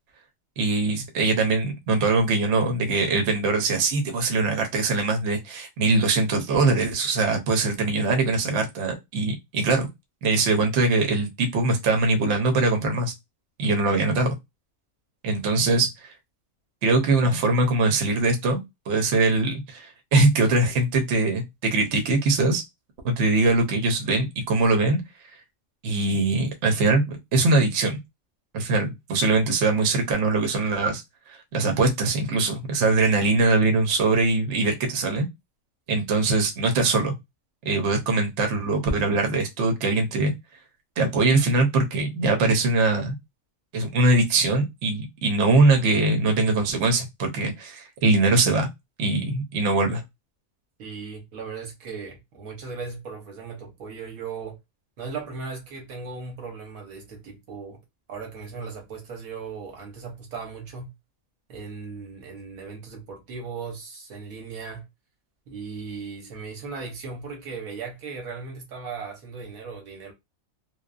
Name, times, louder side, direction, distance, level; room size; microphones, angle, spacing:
voice 1, 0.6-9.9 10.2-13.1 13.6-14.3 15.2-16.1 16.8-22.6 23.0-25.0 25.8-28.0 28.5-31.0 31.5-35.3 35.9-37.1 37.6-40.3 41.0-43.2 43.7-48.7 49.0-50.0, right 3 dB, 60° right, 0.9 m, -22 dB
voice 2, 50.8-54.6 55.0-57.8 58.1-60.9 61.5-64.9 65.5-70.1, right 5 dB, 85° right, 1.4 m, -37 dB
3.1 x 2.0 x 2.4 m
omnidirectional pair, 1.4 m